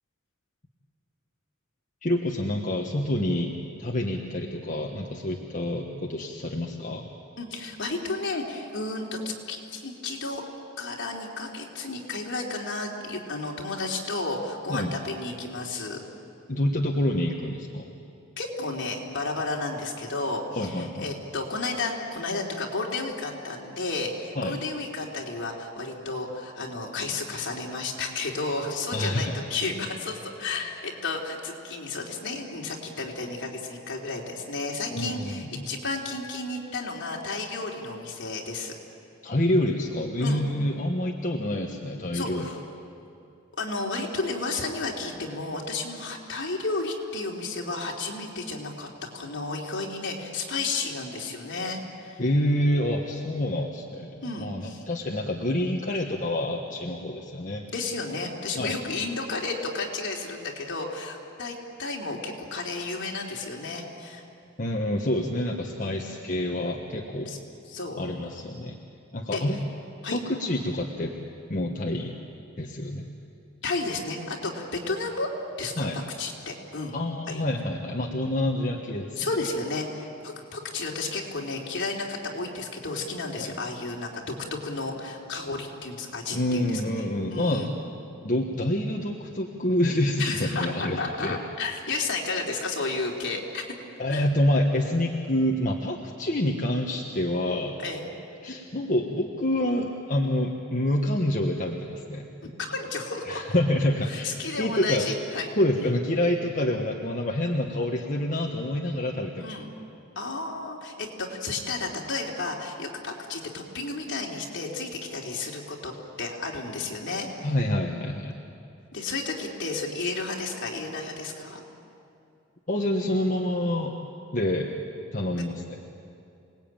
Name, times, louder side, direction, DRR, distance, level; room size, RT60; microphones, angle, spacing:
voice 1, 2.0-3.5 3.8-7.1 14.7-14.9 16.5-17.9 20.5-21.1 24.3-24.6 28.9-29.3 34.9-35.5 39.2-42.5 52.2-57.6 58.6-58.7 64.6-67.3 68.0-68.8 69.1-69.6 70.1-71.1 71.5-72.2 72.6-73.1 75.8-75.9 76.9-79.2 83.4-83.5 86.3-87.7 88.2-91.4 94.0-97.8 98.4-102.3 103.3-105.1 105.6-109.5 117.4-118.4 122.7-123.9 124.3-124.7 125.1-125.8, left 1 dB, 40° left, 0 dB, 1.5 m, -27 dB
voice 2, 7.4-10.4 10.8-16.0 18.4-38.7 40.2-40.4 42.1-42.6 43.6-52.2 54.2-54.8 57.7-64.2 65.7-65.9 67.3-67.4 67.7-68.0 69.3-69.6 70.0-70.2 73.6-75.3 75.6-77.0 77.3-77.5 79.2-86.8 87.3-87.8 90.2-93.8 94.1-94.3 97.8-98.1 102.4-103.5 104.1-105.5 109.4-109.7 110.2-115.9 116.2-117.5 118.9-121.6 125.4-125.5, left 3 dB, 60° left, -1 dB, 3.5 m, -32 dB
28.0 x 19.5 x 9.1 m, 2.6 s
head